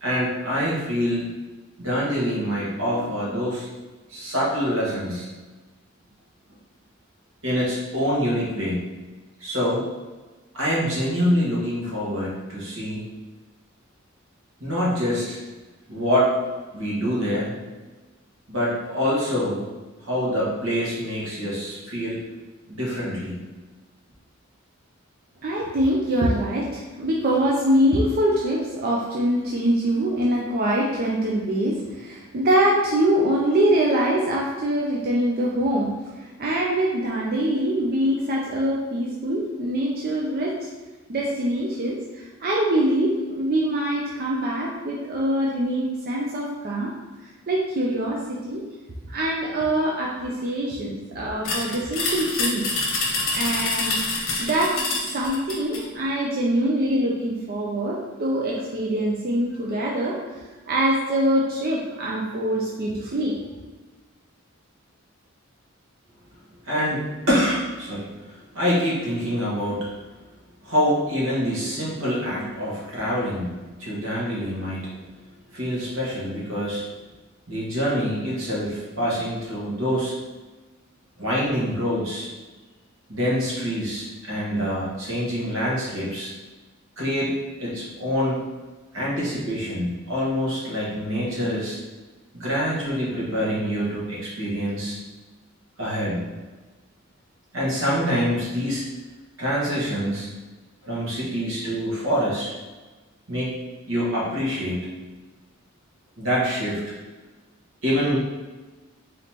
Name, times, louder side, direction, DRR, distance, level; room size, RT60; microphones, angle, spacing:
voice 1, 0.0-1.3 1.8-3.7 4.1-5.3 7.4-8.8 9.4-9.9 10.5-13.0 14.6-15.4 15.9-16.4 16.7-17.6 18.5-19.6 20.0-22.2 22.7-23.3 66.6-69.9 70.6-73.5 73.8-74.9 75.5-76.9 77.5-80.1 81.2-82.3 83.1-86.3 87.0-87.3 87.6-88.4 88.9-91.8 92.3-95.0 95.8-96.3 97.5-98.8 99.4-100.3 100.8-102.5 103.3-103.6 103.9-104.9 106.2-106.8 107.8-108.2, equal, 80° right, -6 dB, 1.4 m, -25 dB
voice 2, 25.4-35.9 36.2-40.7 41.1-46.9 47.2-48.6 49.1-52.6 53.3-54.0 54.4-63.4, right 1 dB, 45° right, -3 dB, 0.5 m, -24 dB
sound 1, 51.5-55.9, left 3 dB, 70° left, 0.9 m, -26 dB
3.8 x 3.5 x 2.8 m, 1.2 s
head